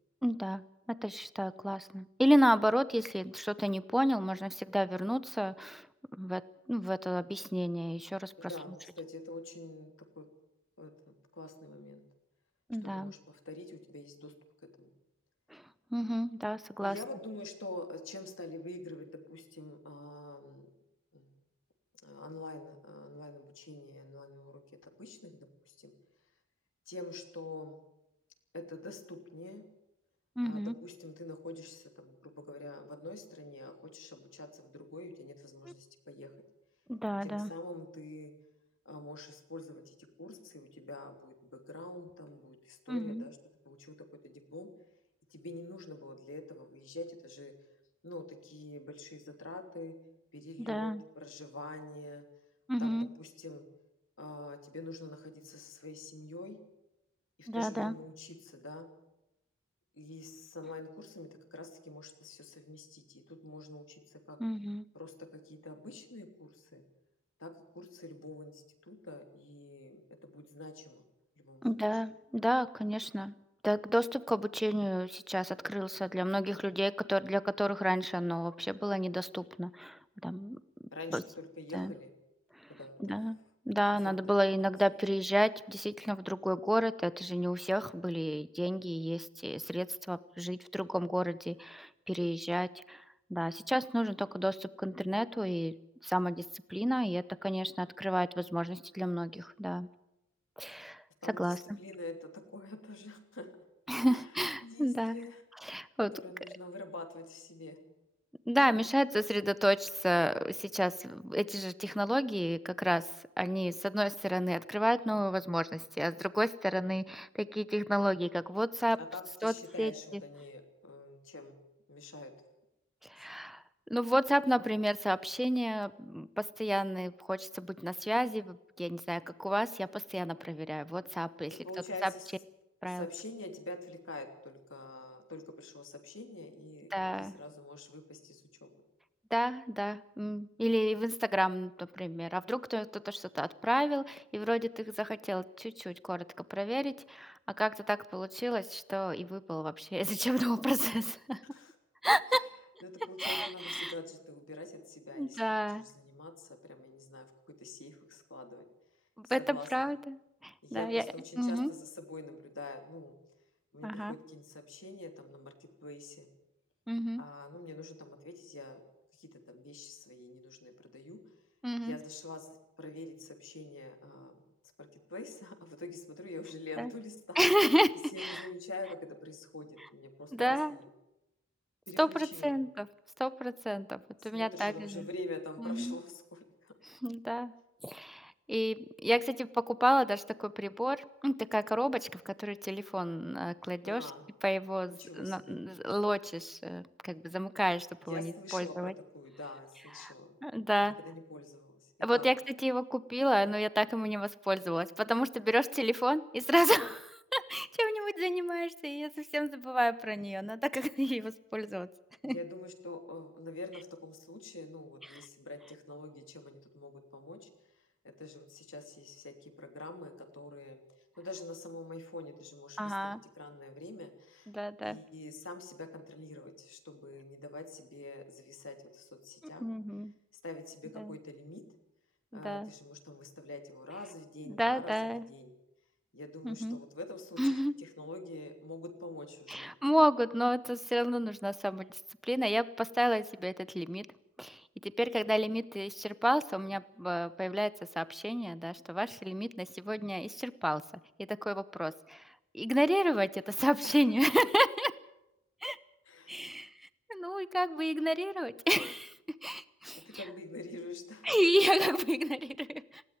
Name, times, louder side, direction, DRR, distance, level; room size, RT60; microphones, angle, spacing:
voice 1, 0.2-0.6 0.9-5.9 6.1-6.4 6.7-8.5 12.7-13.1 15.5-15.6 15.9-17.0 30.4-30.8 36.9-37.5 42.9-43.3 50.7-51.0 52.7-53.1 57.5-57.9 64.4-64.8 71.6-73.3 73.6-80.6 81.1-81.2 81.7-81.9 83.0-83.4 83.7-93.0 93.3-95.7 96.0-96.4 96.7-99.9 100.6-101.8 103.9-105.2 105.6-106.1 108.5-113.1 113.4-119.0 119.4-119.9 123.1-123.6 123.9-131.5 132.0-132.1 132.8-133.1 136.9-137.4 139.3-146.2 146.5-151.4 152.0-152.4 153.2-153.9 155.2-155.8 159.2-160.2 160.4-161.0 161.4-161.7 163.8-164.1 166.9-167.2 171.6-172.0 176.8-176.9 177.4-177.9 178.2-178.4 180.3-180.7 182.0-182.9 183.2-185.1 185.6-186.0 187.0-187.5 187.8-194.0 194.4-198.9 200.0-200.1 200.4-201.0 202.0-211.9 212.2-212.4 222.8-223.2 224.5-225.0 229.6-230.1 231.0-231.1 232.3-232.7 234.5-235.2 236.4-236.8 237.4-237.7 239.5-241.9 242.2-244.1 244.4-250.8 251.3-252.2 252.5-254.9 255.6-255.8 256.3-256.7 257.1-259.1 259.4-260.2 261.2-263.0, equal, ahead, 15 dB, 0.7 m, -31 dB
voice 2, 8.4-10.3 10.8-12.1 12.8-14.3 14.8-14.9 16.8-20.7 21.1-21.4 22.0-25.9 26.9-27.8 28.5-29.7 30.4-36.3 37.2-38.3 38.8-43.4 43.6-44.7 45.3-47.5 48.0-50.0 50.3-52.2 52.8-53.6 54.2-56.6 57.4-58.9 59.9-64.4 64.9-66.8 67.4-71.0 71.4-71.6 80.9-82.1 82.7-83.2 84.0-84.4 101.2-103.5 104.0-104.2 104.6-105.4 106.1-107.8 119.0-121.6 121.9-122.3 131.5-132.3 132.8-136.9 137.2-138.8 151.5-151.8 152.3-152.4 152.8-155.4 155.8-158.7 159.2-159.9 160.6-163.2 163.7-166.3 167.2-168.8 169.1-171.2 171.8-174.4 174.8-177.5 178.1-180.9 181.9-182.6 184.2-186.7 193.8-194.2 194.9-195.6 198.1-200.4 200.8-202.3 212.2-217.5 217.8-220.8 221.2-224.5 224.8-229.6 230.4-231.7 232.3-235.5 236.1-239.7 253.8-254.1 256.0-256.4 260.0-261.3, left 2 dB, 70° left, 6 dB, 3.1 m, -46 dB
19.5 x 17.0 x 8.7 m, 0.87 s
head